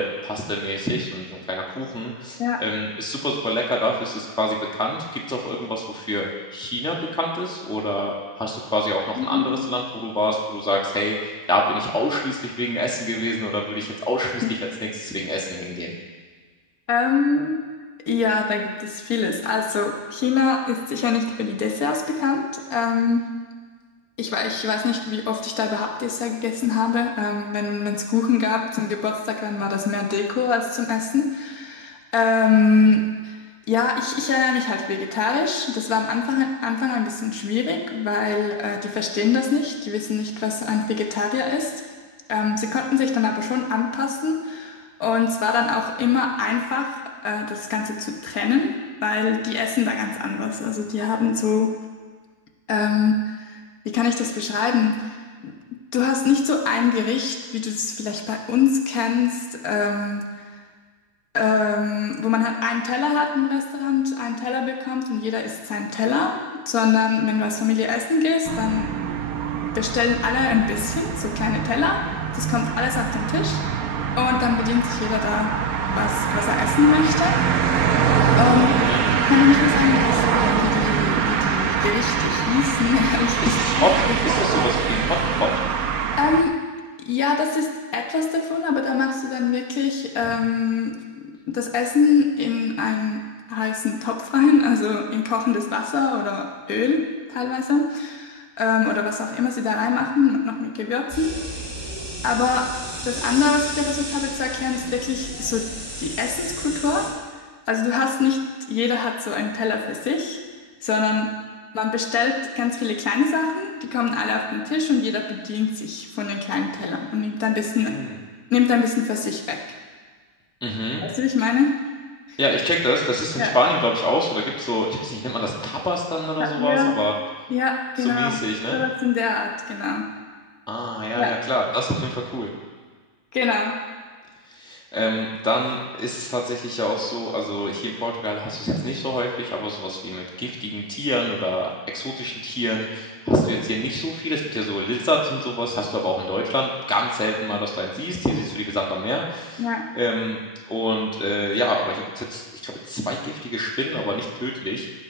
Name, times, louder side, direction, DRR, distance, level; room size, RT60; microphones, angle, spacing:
voice 1, 0.0-14.6 14.9-15.9 78.7-79.1 83.4-83.9 84.2-85.5 90.2-90.3 117.8-118.1 120.6-121.0 122.4-127.1 128.0-128.8 130.7-132.5 134.5-150.4 150.7-154.9, left 1 dB, 5° left, -1 dB, 1.4 m, -26 dB
voice 2, 9.2-9.6 14.4-14.5 16.9-17.6 18.1-23.2 24.2-33.4 33.7-41.7 42.3-47.0 47.2-51.8 52.7-55.2 55.4-55.5 55.9-60.2 61.3-68.9 69.7-73.6 74.2-75.5 75.9-77.4 78.4-78.8 79.3-84.2 86.2-86.6 87.0-93.2 93.5-101.3 102.2-102.7 103.1-105.7 106.0-107.1 107.7-110.4 110.8-111.3 111.7-118.0 118.5-119.6 121.0-121.8 122.3-122.4 123.4-123.5 126.4-127.0 127.5-128.4 128.7-130.1 131.2-131.4 133.3-133.8 149.6-149.9, left 6 dB, 80° left, 3 dB, 1.5 m, -23 dB
sound 1, 68.4-86.4, right 7 dB, 85° right, 1.2 m, -23 dB
sound 2, 101.1-107.1, right 1 dB, 45° right, 4.0 m, -33 dB
16.0 x 8.1 x 4.5 m, 1.5 s
omnidirectional pair, 1.5 m